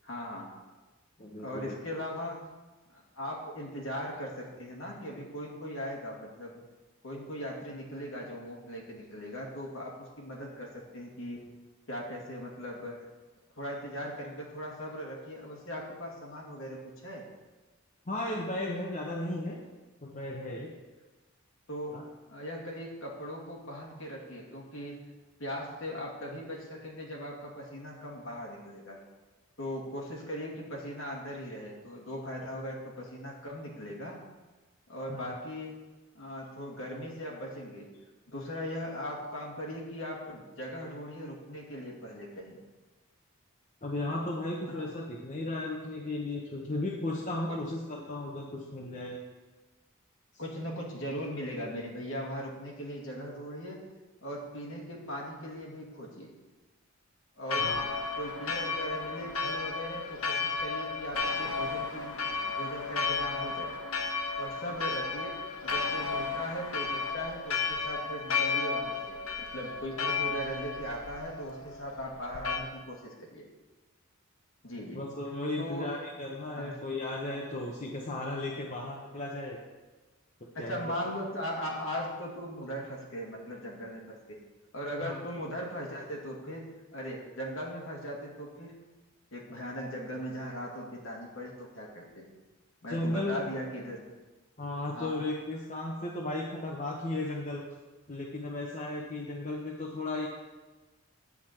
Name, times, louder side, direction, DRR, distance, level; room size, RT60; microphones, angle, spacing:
voice 1, 0.0-0.5 1.4-2.5 2.9-6.6 7.0-11.4 11.9-13.0 13.6-17.3 21.7-22.0 22.3-25.0 25.4-29.0 29.6-34.2 34.9-35.7 36.1-37.9 38.3-42.6 44.7-44.9 47.5-47.7 50.4-53.8 54.2-56.3 57.4-57.9 58.2-63.8 64.3-73.4 74.6-75.0 75.6-76.0 76.6-76.7 80.5-84.4 84.7-86.7 86.9-88.7 89.3-92.2 92.8-94.0 94.9-95.2, equal, 65° left, -2 dB, 2.2 m, -39 dB
voice 2, 1.2-1.8 18.1-19.6 20.0-20.7 21.9-22.0 35.1-35.3 43.8-49.2 57.6-57.9 74.9-79.6 80.6-80.8 85.0-85.2 92.9-93.5 94.6-97.6 98.1-100.3, left 2 dB, 35° left, -2 dB, 0.9 m, -35 dB
Church bell, 57.5-72.6, left 4 dB, 80° left, 1.0 m, -33 dB
9.6 x 8.0 x 4.4 m, 1.2 s
head